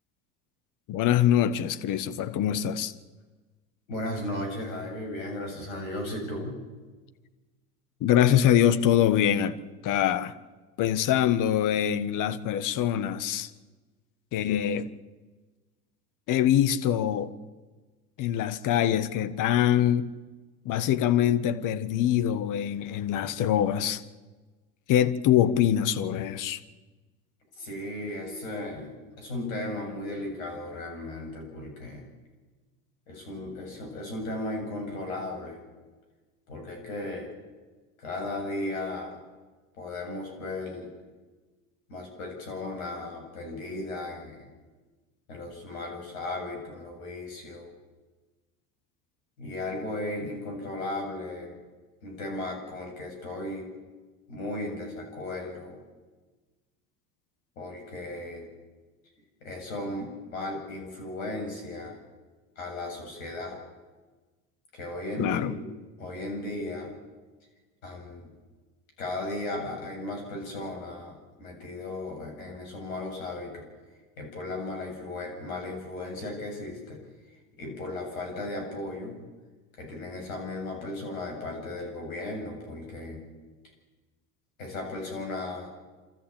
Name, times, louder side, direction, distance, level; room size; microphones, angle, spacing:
voice 1, 0.9-2.9 8.0-9.5 9.8-10.3 10.8-13.5 14.3-14.9 16.3-17.3 18.2-20.1 20.6-24.0 24.9-26.6 65.2-65.5, left 10 dB, 45° left, 1.5 m, -24 dB
voice 2, 3.9-6.6 27.6-32.1 33.1-35.6 36.5-37.3 38.0-39.2 39.8-40.9 41.9-44.5 45.3-47.7 49.4-51.6 52.0-53.7 54.3-55.8 57.6-58.5 59.4-62.0 62.6-63.6 64.7-65.6 66.0-66.9 67.8-68.3 69.0-73.6 74.2-77.0 77.6-79.2 79.8-83.2 84.6-85.7, left 2 dB, 75° left, 7.8 m, -36 dB
27.0 x 14.0 x 8.7 m
hypercardioid pair, 80°, 42 cm